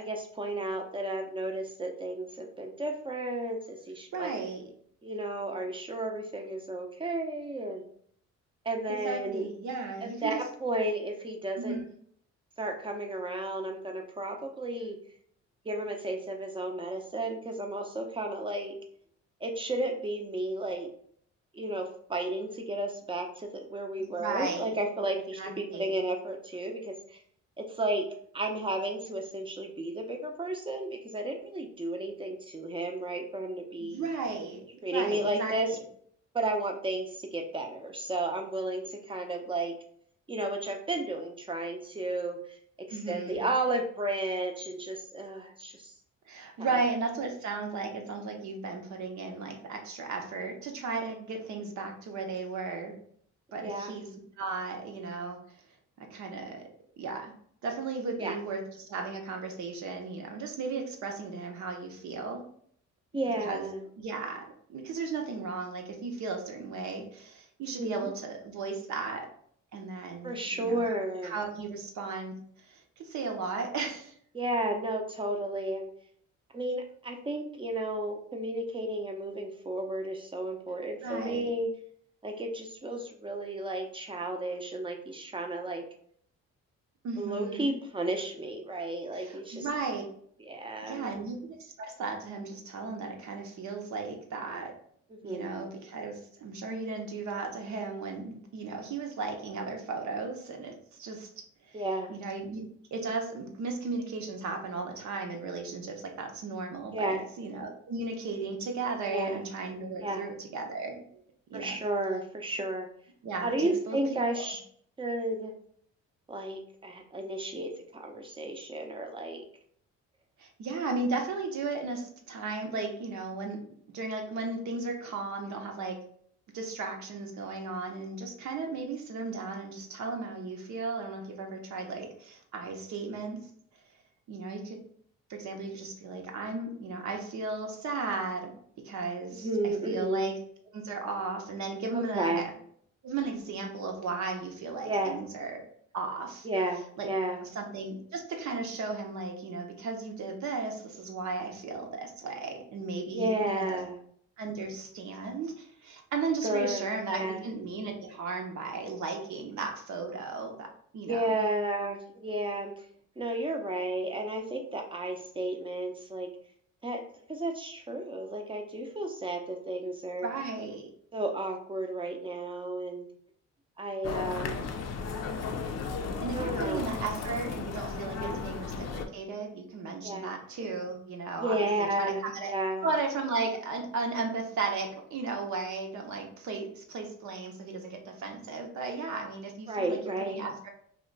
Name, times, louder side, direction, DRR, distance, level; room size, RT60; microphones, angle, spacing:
voice 1, 0.0-4.3 5.0-7.8 8.7-9.5 10.0-11.8 12.6-15.0 15.7-18.7 19.4-20.9 21.5-27.2 27.6-28.0 28.3-34.1 34.8-35.8 36.3-39.7 40.3-42.5 42.9-45.9 46.7-46.8 53.6-54.0 58.2-58.4 63.1-63.9 67.8-68.1 70.2-71.4 74.3-75.9 76.5-81.7 82.2-85.8 87.2-89.7 90.4-91.1 95.1-95.7 101.7-102.1 106.9-107.2 109.1-109.4 110.0-110.2 111.5-112.9 113.4-114.6 115.0-115.5 116.3-119.4 139.4-140.3 141.9-142.5 144.8-145.2 146.4-147.4 153.1-154.0 156.4-156.9 157.1-157.4 161.0-162.7 163.2-166.3 166.8-170.3 171.1-173.1 173.8-174.6 176.3-176.9 178.2-178.4 180.0-180.3 181.4-182.2 182.5-182.8 189.7-190.4, right 1 dB, 15° right, 3 dB, 0.6 m, -33 dB
voice 2, 4.1-4.7 8.9-10.4 11.6-11.8 24.0-24.8 25.4-25.9 33.8-34.6 34.9-35.8 42.9-43.4 46.3-53.0 53.5-54.1 54.4-55.6 56.0-56.6 57.0-57.3 57.6-62.4 63.4-63.6 64.0-69.3 69.7-71.0 71.2-74.2 81.0-81.4 87.0-87.7 89.1-90.0 90.8-94.7 95.2-101.3 101.6-101.8 102.1-102.6 102.9-111.2 111.5-111.8 113.2-114.0 114.3-114.4 120.4-123.6 123.9-126.0 126.5-133.4 134.3-134.8 135.3-138.5 138.8-140.4 140.7-142.5 143.0-145.6 145.9-146.5 147.0-147.1 147.4-153.8 154.4-160.7 160.9-161.4 170.2-170.8 176.2-182.5 182.8-190.7, right 4 dB, 70° right, 3 dB, 0.8 m, -35 dB
sound 1, 174.0-179.0, left 5 dB, 55° left, 0.5 m, -35 dB
2.7 x 2.2 x 3.9 m, 0.62 s
cardioid pair, 90°, 30 cm